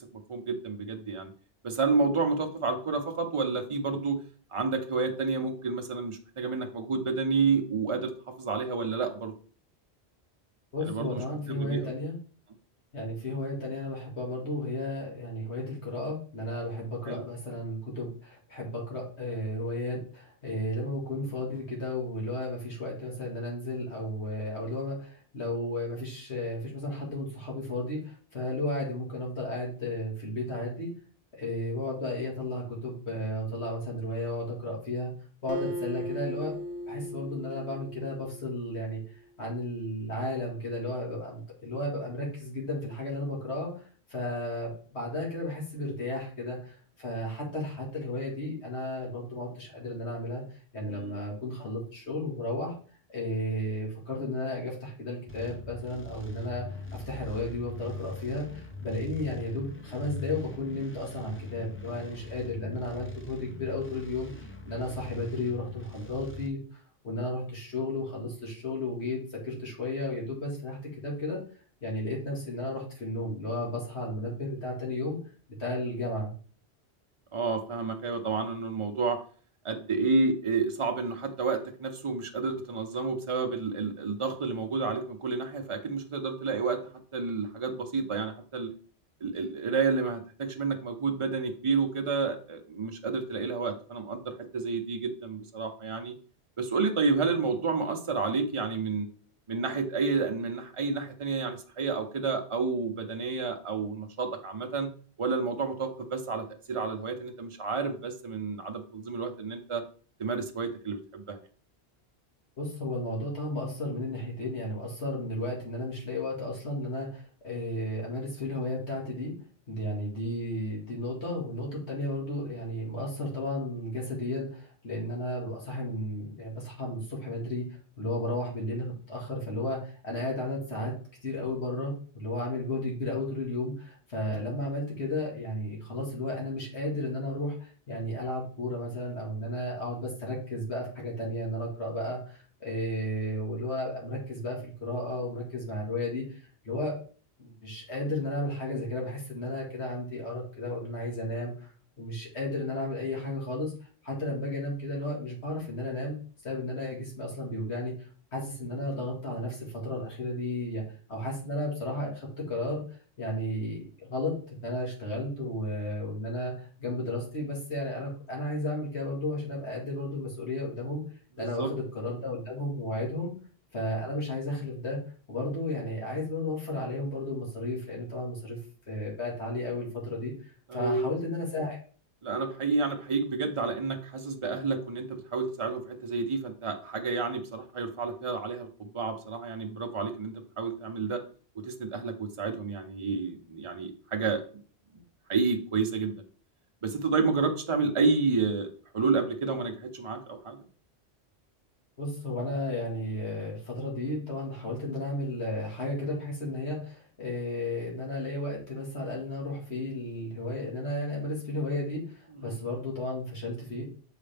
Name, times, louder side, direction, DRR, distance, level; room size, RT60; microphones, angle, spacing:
voice 1, 0.3-1.3 1.6-4.2 4.5-8.1 8.4-9.3 10.8-11.2 11.5-11.9 17.1-17.2 50.9-51.1 77.3-79.2 79.6-86.8 87.1-88.7 89.2-96.1 96.6-99.1 99.5-104.9 105.2-109.8 110.2-111.4 171.4-171.7 180.7-181.0 182.2-191.2 191.6-194.4 194.9-195.0 195.3-196.2 196.8-198.7 198.9-200.6 212.3-212.6, right 4 dB, 30° right, 4 dB, 0.8 m, -30 dB
voice 2, 10.7-12.2 12.9-30.9 31.3-35.1 35.4-36.5 36.9-39.0 39.4-43.7 44.1-50.4 50.7-52.7 53.1-56.7 56.9-64.3 64.7-71.4 71.8-75.2 75.6-76.3 112.6-119.3 119.7-127.7 128.0-130.9 131.2-146.9 147.4-151.7 152.0-153.7 154.0-156.2 156.4-157.9 158.3-160.8 161.1-162.8 163.2-171.0 171.4-173.3 173.7-175.0 175.3-178.6 178.9-180.3 180.7-181.8 202.0-213.8, left 1 dB, 80° left, -2 dB, 2.4 m, -33 dB
Acoustic guitar, 35.5-39.0, equal, 80° right, 1.0 m, -38 dB
sound 1, 55.3-66.5, left 3 dB, 15° left, 0.5 m, -42 dB
6.7 x 4.9 x 3.4 m, 0.42 s
omnidirectional pair, 1.1 m